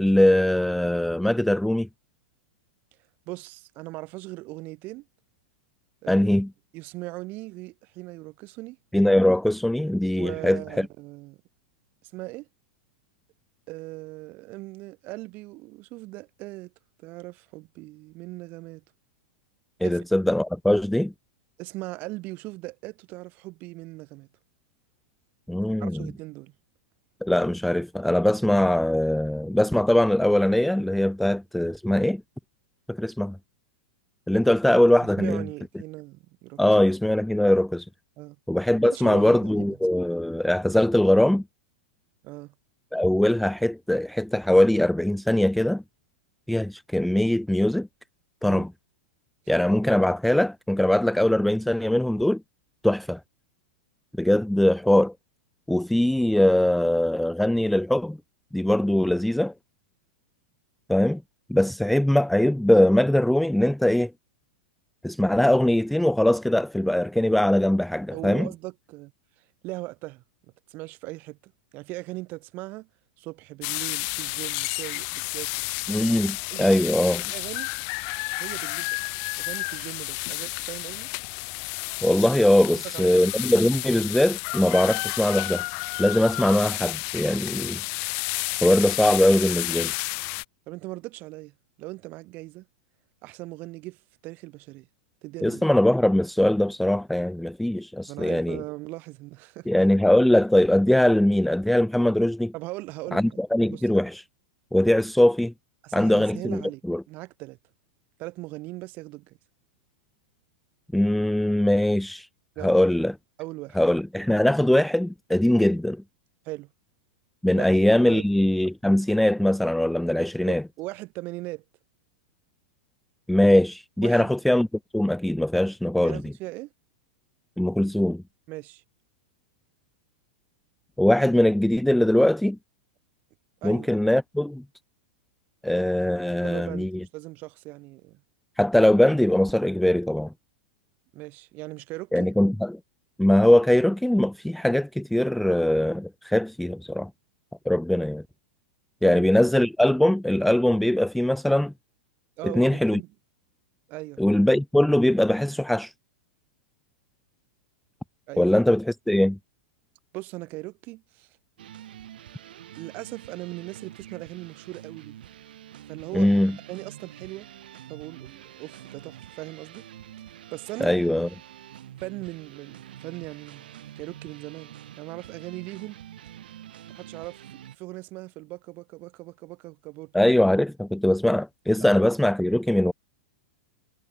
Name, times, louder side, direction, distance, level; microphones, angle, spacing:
voice 1, 0.0-1.9 6.1-6.5 8.9-10.9 19.8-21.1 25.5-26.1 27.2-32.2 32.9-33.4 34.3-35.5 36.6-37.9 38.5-41.4 42.9-45.8 46.5-47.9 48.4-48.7 49.5-52.4 52.8-53.2 54.2-55.1 55.7-58.2 58.5-59.5 60.9-61.2 61.5-64.1 65.0-68.5 75.9-77.2 82.0-85.6 86.0-87.8 88.6-89.9 95.4-98.6 99.7-102.5 103.1-104.2 104.7-105.5 105.9-107.0 110.9-112.3 112.6-113.2 113.8-116.0 117.4-120.6 123.3-124.7 124.9-126.3 127.6-128.2 131.0-132.6 133.6-134.6 135.6-137.0 138.6-140.3 142.1-142.8 143.2-147.1 147.7-148.2 149.0-151.7 152.4-153.0 154.2-155.9 158.4-159.4 166.1-166.6 170.8-171.3 180.1-182.9, left 1 dB, ahead, 0.4 m, -21 dB
voice 2, 3.3-5.1 6.0-6.3 6.7-8.8 10.2-11.4 12.1-12.5 13.7-16.7 17.0-18.8 19.8-20.0 21.6-24.3 25.8-26.5 35.2-36.7 38.2-38.4 38.8-39.7 42.2-42.5 48.4-48.7 68.1-69.1 69.6-70.2 70.7-72.9 73.2-76.1 76.5-76.8 77.3-77.7 78.4-79.0 79.3-81.1 82.9-83.3 90.7-92.7 93.2-94.9 95.2-95.6 98.1-99.7 102.5-103.4 103.7-104.0 105.8-106.8 107.1-107.6 108.2-109.4 112.6-112.8 113.4-113.8 116.4-116.7 117.6-117.7 118.1-118.2 120.5-121.6 124.0-124.3 126.0-126.7 128.5-128.8 133.6-133.9 136.4-138.2 141.1-142.3 149.0-149.2 152.4-153.1 153.9-154.2 158.3-158.5 160.1-161.3 162.8-165.2 165.9-166.3 166.7-167.5 167.9-169.9 170.5-170.9 172.0-173.7 174.0-176.0 176.9-180.1, right 21 dB, 35° right, 4.1 m, -39 dB
sound 1, 73.6-90.4, left 40 dB or more, 45° left, 1.7 m, -31 dB
sound 2, 161.6-177.8, right 11 dB, 80° right, 3.5 m, -46 dB
supercardioid pair, 150°, 5 cm